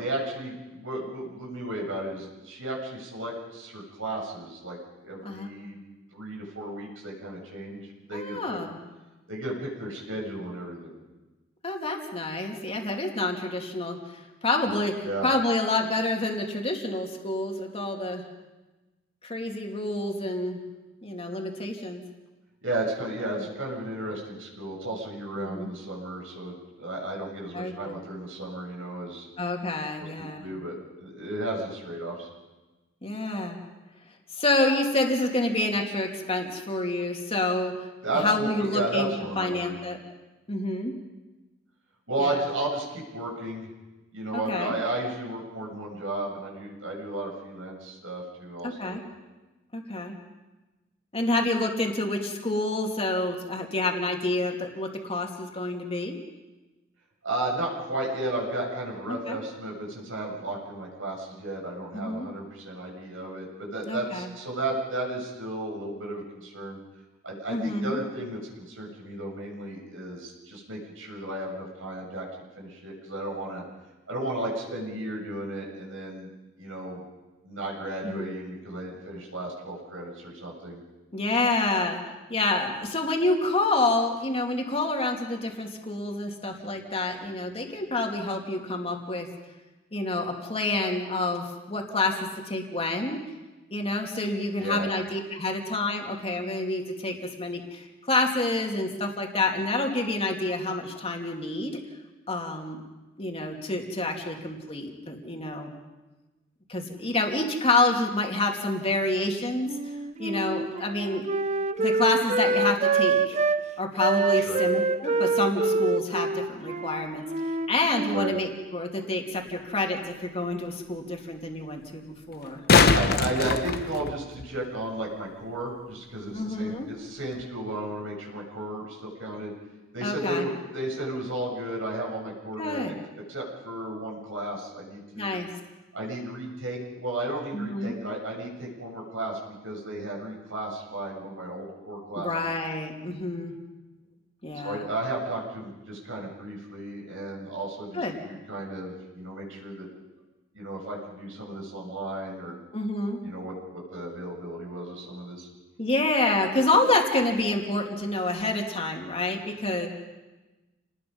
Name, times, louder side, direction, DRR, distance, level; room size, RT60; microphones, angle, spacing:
voice 1, 0.0-4.8 5.0-5.8 6.1-8.6 9.3-11.0 15.0-15.3 22.6-29.3 30.0-32.3 38.0-39.8 42.1-43.7 44.1-49.0 57.2-66.8 67.2-68.4 68.7-72.3 72.6-73.6 74.1-76.3 76.6-77.0 77.4-80.8 94.6-94.9 114.3-114.6 118.1-118.3 122.9-129.5 129.9-132.9 133.3-135.3 135.9-142.5 144.6-149.9 150.5-152.6 153.2-155.5, right 1 dB, 90° right, -1 dB, 7.1 m, -34 dB
voice 2, 8.1-8.8 11.6-18.2 19.2-20.6 21.0-22.0 23.3-23.5 25.4-25.7 27.5-28.0 29.4-30.5 33.0-33.6 34.4-37.7 38.1-39.1 39.4-40.0 40.5-40.9 42.2-42.4 44.3-44.8 48.6-49.0 49.7-50.2 51.1-56.2 59.1-59.4 61.9-62.3 63.9-64.3 67.5-68.0 78.0-78.3 81.1-82.0 82.3-89.3 89.9-93.2 93.7-101.8 102.3-102.8 103.2-105.7 106.7-109.7 110.2-111.2 111.8-113.4 113.8-122.6 126.3-126.9 130.0-130.5 132.6-132.9 135.2-135.5 137.5-137.9 142.2-143.5 144.4-144.9 147.9-148.2 152.7-153.2 155.8-159.9, left 2 dB, 30° left, 2 dB, 2.8 m, -28 dB
Wind instrument woodwind instrument, 109.6-113.6 114.0-118.4, right 3 dB, 35° right, 0.7 m, -26 dB
sound 1, 119.5-119.6 122.3-124.5 127.3-127.4, left 4 dB, 55° left, 1.0 m, -22 dB
29.0 x 20.0 x 5.6 m, 1.1 s
head